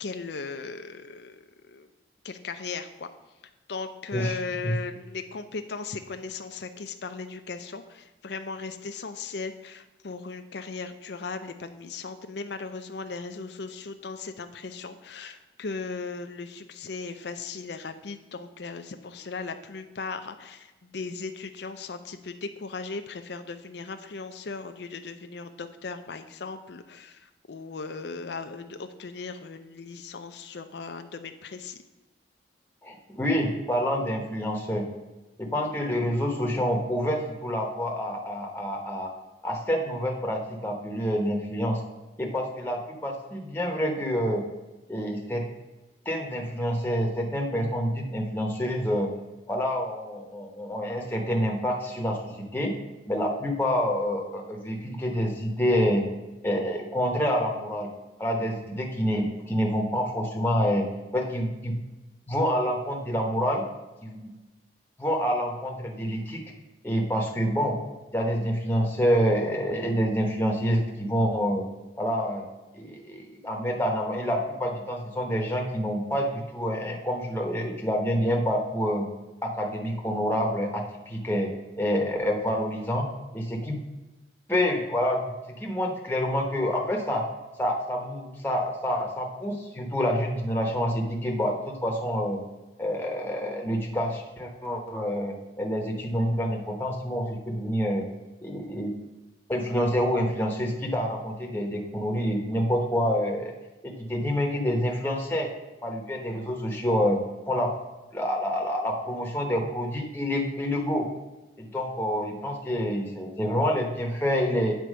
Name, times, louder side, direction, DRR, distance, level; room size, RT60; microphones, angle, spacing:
voice 1, 0.0-1.9 2.2-3.1 3.7-31.8 58.5-58.6, left 4 dB, 65° left, 8 dB, 0.5 m, -37 dB
voice 2, 32.8-34.9 35.4-39.1 39.4-41.8 42.2-44.4 44.9-45.4 46.0-49.1 49.5-52.7 53.1-56.0 56.4-57.9 58.2-60.9 61.1-61.8 62.3-63.6 64.0-64.3 65.0-66.4 66.8-67.8 68.1-71.6 72.0-72.5 72.7-79.1 79.4-81.5 81.8-83.1 83.3-83.8 84.5-85.3 85.6-87.3 87.6-92.4 92.8-98.0 98.4-98.9 99.5-103.6 103.8-105.5 105.8-107.2 107.5-107.7 108.1-111.1 111.6-114.7, equal, 10° left, 0 dB, 1.0 m, -27 dB
8.3 x 4.5 x 6.2 m, 1.1 s
head